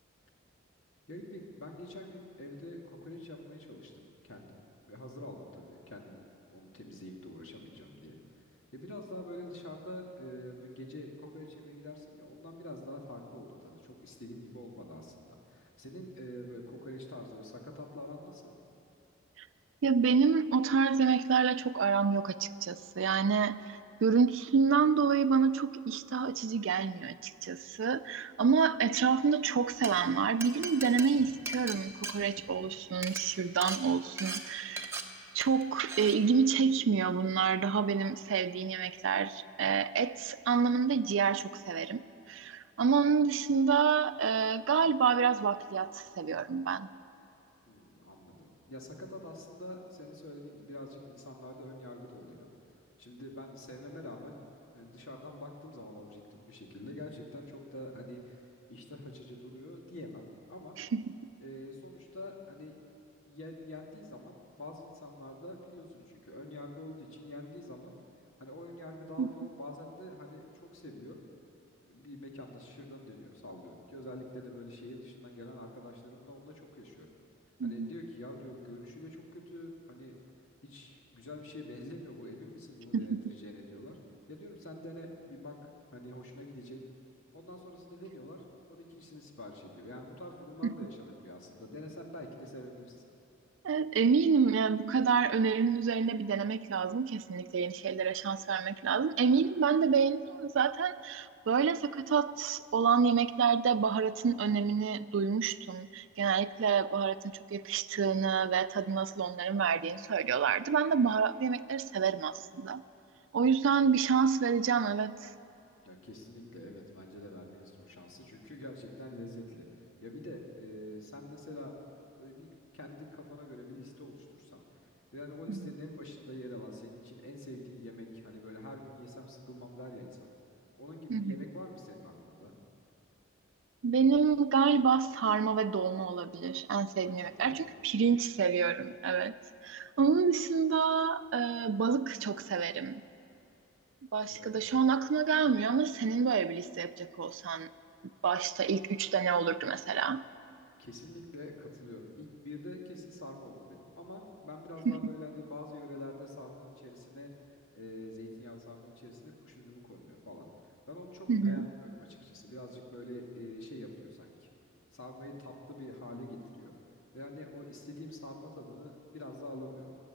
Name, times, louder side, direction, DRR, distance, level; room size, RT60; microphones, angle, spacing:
voice 1, 1.1-4.6 4.9-6.2 6.5-8.2 8.7-18.5 47.7-52.5 53.0-54.4 54.7-58.4 58.7-60.8 61.4-62.8 63.3-67.9 68.4-70.5 70.7-71.2 71.9-77.1 77.6-80.1 80.6-84.0 84.3-85.5 85.9-86.8 87.3-88.4 88.7-93.0 115.8-119.6 120.0-121.7 122.2-124.6 125.1-130.2 130.8-132.5 137.0-137.6 144.3-144.5 150.8-157.3 157.7-160.5 160.9-164.5 164.9-166.7 167.1-170.0, left 1 dB, 75° left, 1 dB, 2.1 m, -46 dB
voice 2, 19.8-34.9 35.3-42.0 42.3-46.9 60.8-61.2 69.2-69.3 77.6-77.9 82.9-83.2 90.6-90.9 93.6-112.8 113.3-115.3 125.5-125.7 131.1-131.4 133.8-139.3 139.6-143.0 144.1-147.7 148.2-150.2 154.9-155.1 161.3-161.7, right 6 dB, 70° right, 15 dB, 0.4 m, -28 dB
Glass, 29.8-29.9 30.4-32.7 33.0-33.2 33.6-33.8 34.2-34.4 34.8-35.0 35.4-35.6 35.9-36.2, right 3 dB, 15° right, 0.8 m, -38 dB
21.5 x 7.5 x 8.6 m, 2.7 s
head